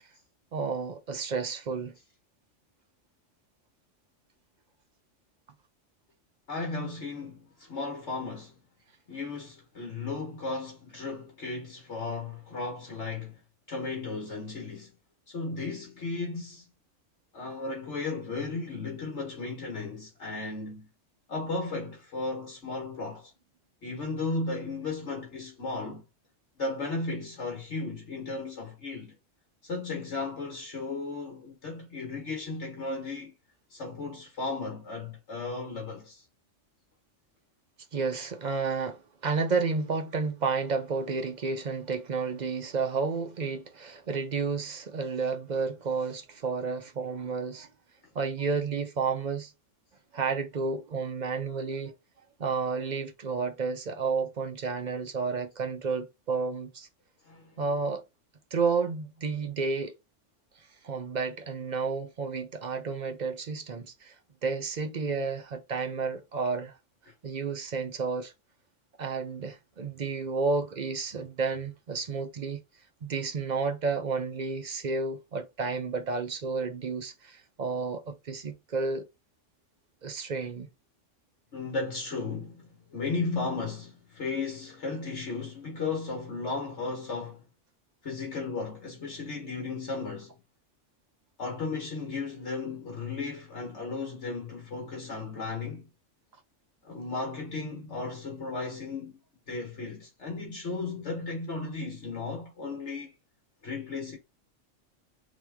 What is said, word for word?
uh, stressful. I have seen small farmers use low cost drip kits for crops like tomatoes and chilies. So these kits uh, require very little much maintenance and are perfect for small plots. Even though the investment is small, the benefits are huge in terms of yield. Such examples show that irrigation technology supports farmer at all levels. Yes, uh, another important point about irrigation technology is uh, how it reduces labor cost for uh, farmers. Uh, yearly, farmers had to um, manually uh, lift waters, open channels, or uh, control pumps uh, throughout the day. Um, but uh, now with automated systems, they set a, a timer or use sensors and the work is done smoothly. This not uh, only save a time but also reduce uh, a physical strain. Mm, that's true. Many farmers face health issues because of long hours of physical work, especially during summers. Automation gives them relief and allows them to focus on planning, uh, marketing, or supervising their fields. And it shows that technology is not only replacing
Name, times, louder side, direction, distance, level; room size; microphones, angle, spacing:
voice 1, 0.5-1.9 37.9-47.7 48.1-49.5 50.1-51.9 52.4-56.9 57.6-58.0 58.5-59.9 60.8-64.1 64.4-66.8 67.2-68.3 69.0-72.6 73.0-79.1 80.0-80.7, right 4 dB, 45° right, 0.6 m, -31 dB
voice 2, 6.5-8.6 9.1-13.4 13.7-14.9 15.3-16.7 17.3-20.9 21.3-23.3 23.8-26.0 26.6-29.1 29.6-33.3 33.7-36.2 57.2-57.5 81.5-87.4 88.0-90.3 91.4-95.9 96.8-99.2 99.5-103.1 103.6-104.2, left 3 dB, 65° left, 1.5 m, -35 dB
3.4 x 3.0 x 3.4 m
omnidirectional pair, 1.3 m